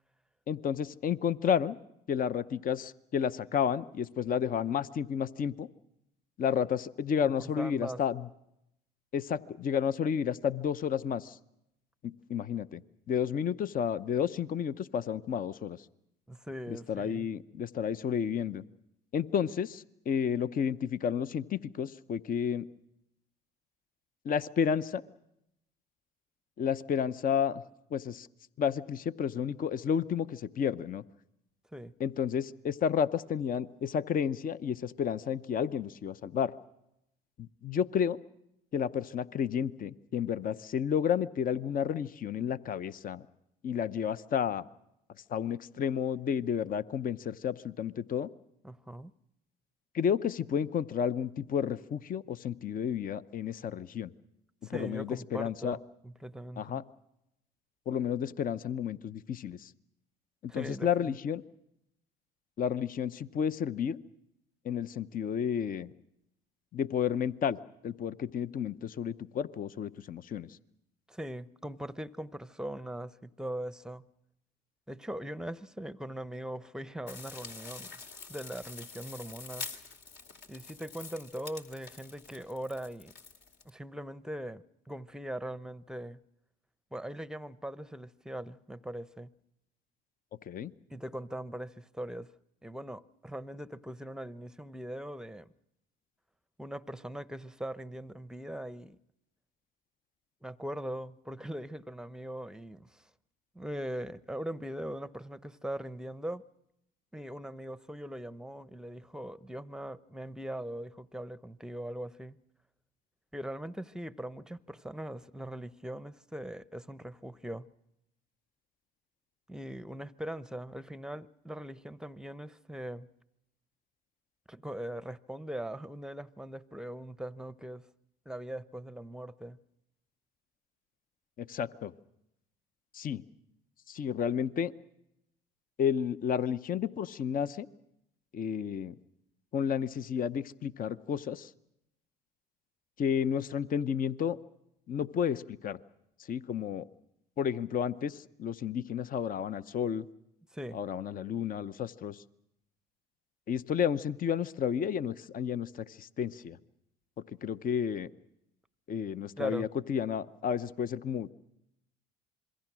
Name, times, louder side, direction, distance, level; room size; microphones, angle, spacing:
voice 1, 0.5-1.8 2.1-5.7 6.4-8.3 9.1-11.4 12.0-12.8 13.1-15.8 16.7-18.6 19.1-22.7 24.2-25.0 26.6-27.6 27.9-28.3 28.6-31.0 32.0-36.5 37.4-38.2 38.7-43.2 43.6-44.7 45.3-48.3 49.9-54.1 54.7-55.8 56.6-56.8 57.9-59.7 60.4-61.4 62.6-64.0 64.6-65.9 66.7-67.6 67.8-70.6 90.5-90.7 131.4-131.9 132.9-133.2 133.9-134.7 135.8-137.7 138.3-138.9 139.5-141.5 143.0-144.4 144.9-145.8 146.3-146.8 147.4-150.1 150.7-152.2 153.5-156.6 157.4-158.1 158.9-161.3, left 8 dB, 40° left, 0.8 m, -31 dB
voice 2, 7.2-8.0 16.3-17.3 31.7-31.9 48.6-49.1 54.6-56.8 60.5-61.2 71.1-74.1 74.9-77.9 78.3-79.7 80.5-83.1 83.6-86.2 86.9-89.3 90.9-92.3 92.6-95.5 96.6-99.0 100.4-103.0 103.5-106.4 107.1-112.3 113.3-117.7 119.5-123.1 124.5-127.9 128.3-129.6 150.5-150.8 159.4-159.7, right 1 dB, 5° right, 0.8 m, -41 dB
sound 1, 77.1-83.7, left 4 dB, 60° left, 2.6 m, -46 dB
27.0 x 22.0 x 6.2 m
hypercardioid pair, 70°, 21 cm